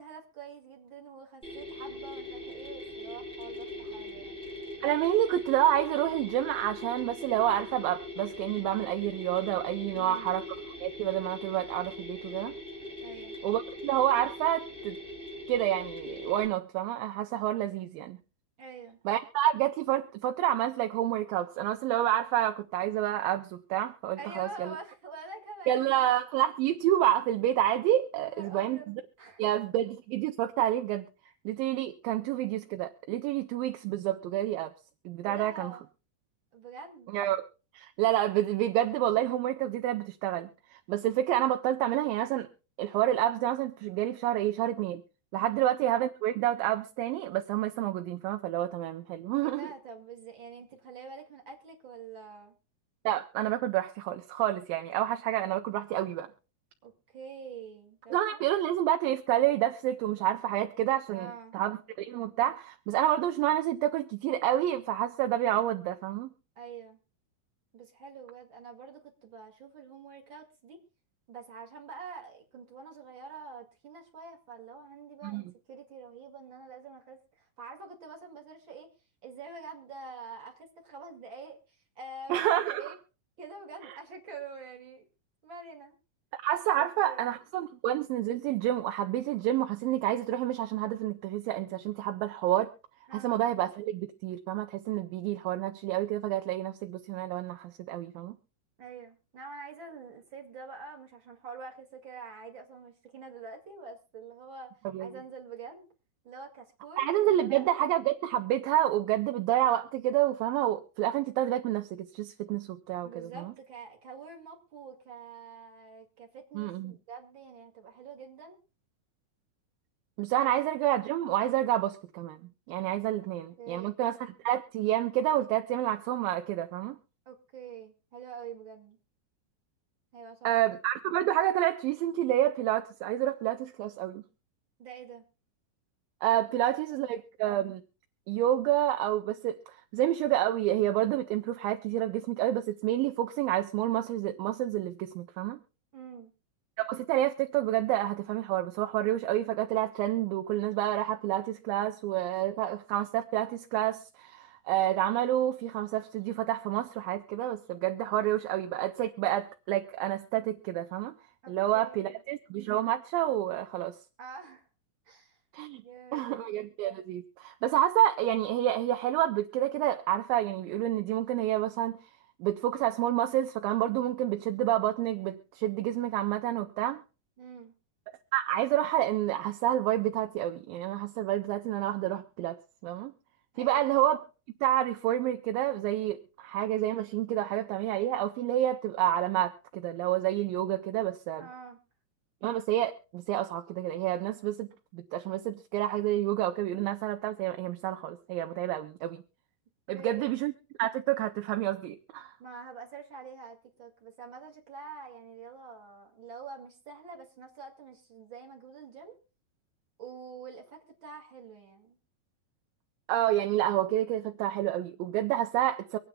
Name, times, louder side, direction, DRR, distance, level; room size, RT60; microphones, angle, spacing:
voice 1, 0.0-4.4 9.9-10.3 13.0-13.4 18.6-19.0 24.2-26.1 28.1-29.5 35.2-35.9 36.5-37.1 45.4-45.6 49.4-52.5 56.8-58.4 61.1-61.6 66.6-67.0 67.7-70.8 71.3-78.9 79.2-81.6 82.0-83.0 83.4-85.1 85.4-85.9 86.8-87.4 93.1-93.3 98.8-104.7 105.0-105.9 106.2-107.7 113.0-118.6 123.6-124.1 127.3-129.0 130.1-130.5 134.8-135.2 136.5-136.6 137.0-137.1 145.9-146.3 161.4-162.2 164.2-164.7 165.1-165.4 165.8-166.5 177.4-177.7 183.5-183.8 191.4-191.8 199.9-200.3 202.4-209.2 210.0-212.0, right 5 dB, 35° right, 1 dB, 2.7 m, -46 dB
Mechanisms, 1.4-16.5, left 1 dB, ahead, 3.5 m, -41 dB
voice 2, 4.8-10.4 10.8-12.6 13.4-15.0 15.5-18.2 19.1-24.8 25.7-29.0 29.4-31.0 31.5-34.7 35.1-35.7 37.1-37.5 37.7-42.5 42.8-45.0 45.3-49.7 53.1-56.3 58.1-66.3 75.2-75.4 82.3-82.8 86.3-92.7 93.1-98.4 104.9-105.1 107.0-113.5 116.6-116.9 120.2-122.4 122.7-127.0 130.4-134.2 136.2-137.8 138.3-139.6 139.9-145.6 146.8-161.1 161.5-164.0 165.5-165.8 166.1-172.0 172.4-177.0 178.3-182.6 182.8-183.1 183.6-184.2 184.6-191.5 192.4-194.7 194.9-199.2 199.9-200.5 200.8-202.3 213.1-216.0, right 13 dB, 85° right, 6 dB, 2.5 m, -29 dB
24.5 x 9.1 x 2.3 m, 0.32 s
omnidirectional pair, 4.0 m